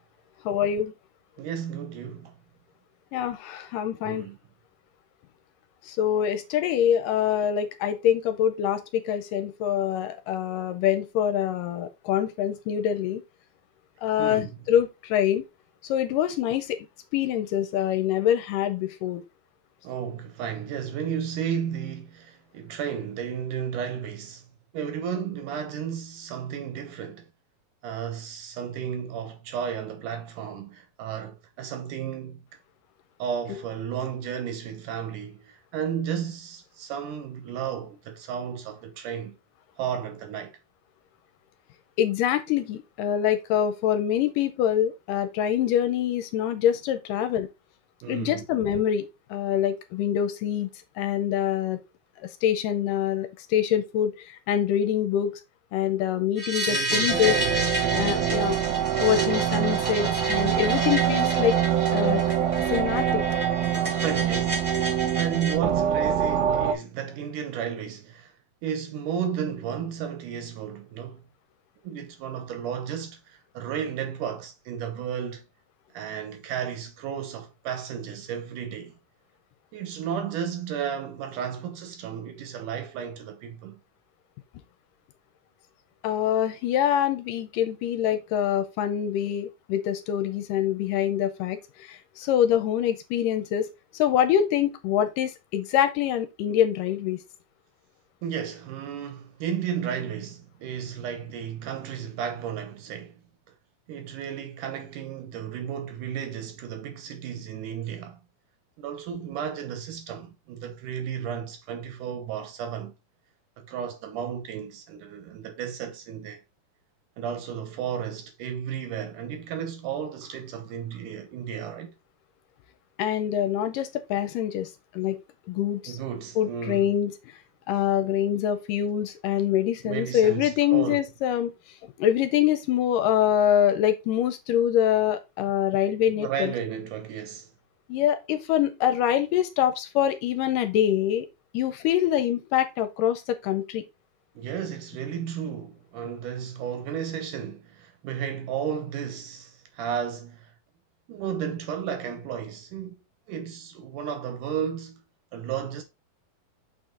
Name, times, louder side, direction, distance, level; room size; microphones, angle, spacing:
voice 1, 0.5-0.9 3.1-4.3 5.9-13.2 14.0-15.5 15.8-16.8 17.1-19.2 33.5-33.6 42.0-47.5 48.1-50.7 51.0-51.8 52.4-55.4 55.7-57.3 57.9-58.6 59.0-61.6 61.9-62.2 62.7-63.2 86.0-93.7 93.9-97.2 123.0-125.2 125.5-125.9 126.4-127.1 127.7-131.5 132.0-136.5 137.9-141.3 141.5-143.8, left 10 dB, 80° left, 2.1 m, -25 dB
voice 2, 1.4-2.4 4.0-4.4 14.2-14.6 19.8-27.3 27.8-32.4 33.2-39.4 39.8-40.6 48.0-48.5 56.6-58.7 63.7-68.3 68.6-71.2 71.8-75.4 75.9-79.0 79.7-83.8 98.2-103.2 103.9-108.2 108.8-112.9 113.6-116.4 117.2-121.9 125.9-127.0 129.8-131.0 136.1-137.5 144.4-150.5 151.1-153.0 153.3-155.0 155.3-155.8, right 8 dB, 75° right, 2.1 m, -33 dB
guitar and vocoder, 56.4-65.5, right 1 dB, 20° right, 0.8 m, -31 dB
sound 1, 57.1-66.7, right 10 dB, 90° right, 2.8 m, -25 dB
6.8 x 4.4 x 3.7 m
omnidirectional pair, 4.1 m